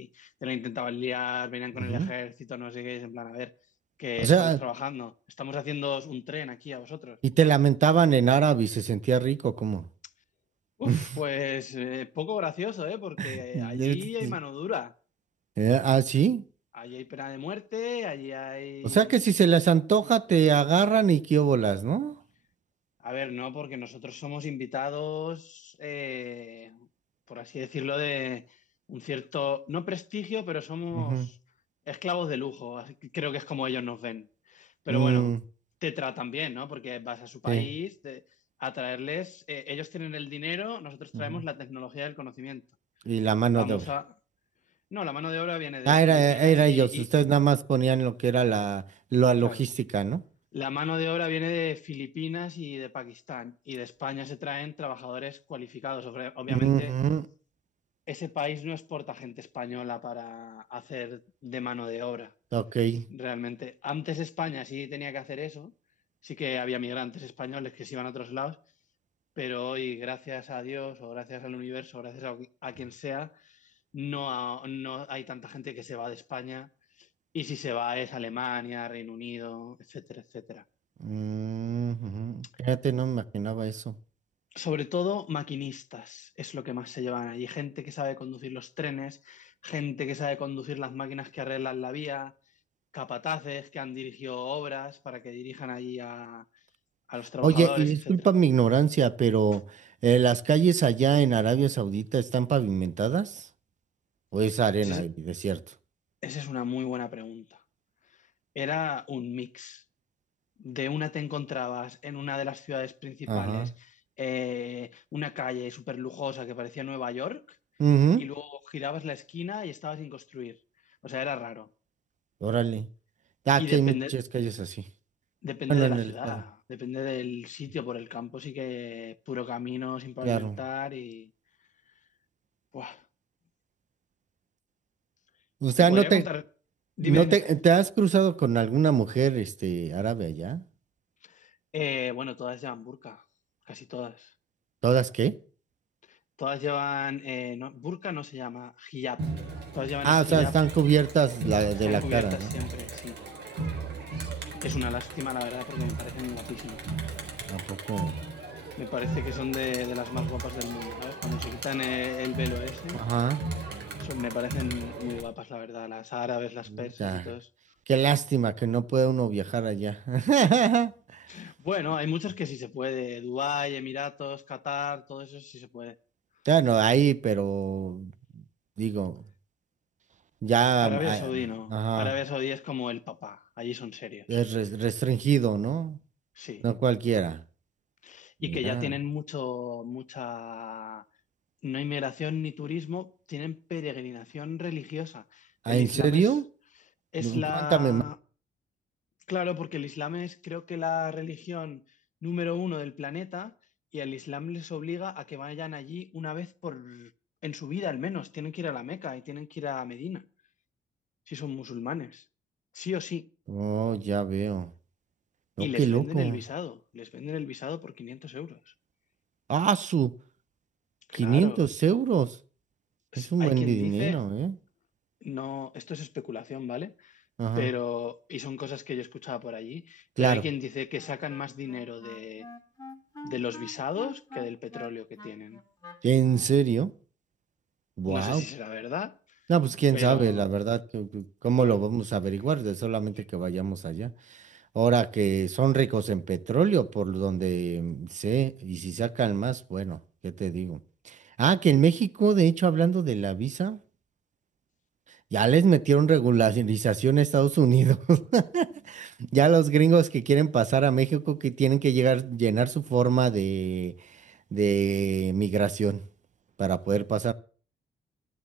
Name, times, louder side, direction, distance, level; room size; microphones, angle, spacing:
voice 1, 0.0-3.5 4.0-7.2 10.8-14.9 16.7-19.1 23.0-26.9 27.3-28.4 28.9-31.4 31.9-35.3 35.8-38.2 38.6-42.6 43.5-44.1 44.9-47.1 49.4-49.6 50.5-56.9 58.1-62.3 63.1-65.7 66.2-68.6 69.4-73.5 73.9-76.7 77.3-80.6 84.5-92.3 92.9-96.4 97.1-98.3 104.8-105.0 106.2-107.6 108.6-109.8 110.6-117.4 118.2-120.6 121.0-121.7 123.6-124.1 125.4-131.3 132.7-133.0 135.8-136.4 137.0-137.4 141.2-143.2 143.7-144.3 146.1-149.2 149.7-150.5 151.8-153.2 154.6-156.8 158.8-163.1 164.0-167.5 171.3-175.9 180.8-184.5 186.4-186.6 188.0-191.0 191.6-196.4 197.1-198.2 199.3-201.8 202.2-203.5 203.9-207.1 207.4-210.3 211.3-212.2 212.7-213.3 215.6-218.6 221.1-221.6 223.1-224.2 225.2-227.2 227.6-232.5 233.2-235.6 238.1-239.1 239.9-240.5 241.6-241.8, left 8 dB, 45° left, 0.5 m, -34 dB
voice 2, 4.2-4.6 7.2-9.8 10.8-11.0 13.2-14.3 15.6-16.4 18.8-22.2 31.0-31.3 34.9-35.4 37.5-37.7 41.1-41.4 43.1-43.8 45.9-48.8 49.1-50.2 56.5-57.3 62.5-63.0 81.0-83.9 97.4-99.6 100.0-103.5 104.3-105.6 113.3-113.7 117.8-118.2 122.4-122.9 123.5-124.8 125.7-126.3 130.2-130.5 135.6-136.2 137.0-140.6 144.8-145.3 150.0-152.5 157.5-158.1 162.9-163.4 167.0-167.3 167.9-171.2 176.5-178.1 178.8-179.2 180.4-181.3 181.7-182.1 184.3-186.0 186.6-187.4 188.5-188.9 195.6-196.4 197.2-198.0 213.5-214.7 215.6-216.4 219.5-220.1 221.1-222.4 223.2-224.5 227.4-227.7 230.2-230.4 236.0-236.9 238.0-238.4 239.5-244.1 244.8-250.8 251.4-253.8 255.3-263.9 264.5-266.0 266.6-267.3, right 7 dB, 40° right, 0.6 m, -24 dB
Crowd, 149.2-165.2, right 3 dB, 70° right, 3.9 m, -35 dB
Wind instrument woodwind instrument, 230.9-236.5, left 2 dB, 20° left, 1.8 m, -45 dB
12.5 x 7.1 x 7.2 m
wide cardioid pair, 150°, 18 cm